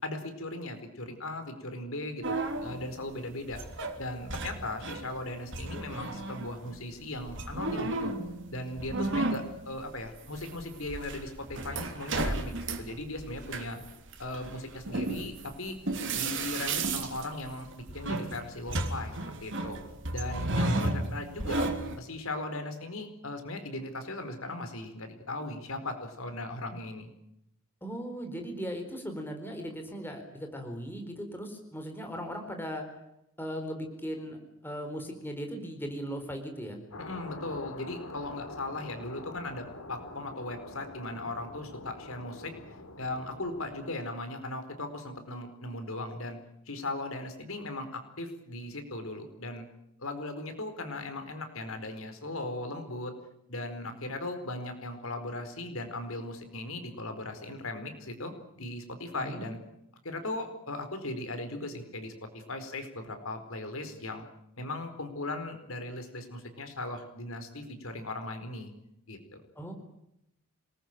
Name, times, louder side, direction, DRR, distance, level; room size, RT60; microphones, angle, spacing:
voice 1, 0.0-3.6 4.0-8.1 8.5-12.5 12.8-13.8 14.2-15.8 16.1-19.8 20.1-21.7 22.0-27.1 37.0-42.5 43.0-46.4 46.7-49.6 50.0-53.1 53.5-59.6 60.0-64.2 64.6-68.7 69.1-69.4, left 2 dB, 65° left, 8 dB, 4.6 m, -38 dB
sound 1, 2.2-5.2 5.5-22.0, right 2 dB, 55° right, 3.3 m, -34 dB
voice 2, 27.8-32.9 33.4-34.4 34.6-36.8 59.1-59.4 69.5-69.7, equal, 10° left, 4 dB, 4.3 m, -38 dB
sound 2, 36.9-43.9, left 2 dB, 85° left, 3.6 m, -45 dB
27.0 x 20.5 x 9.1 m, 0.81 s
head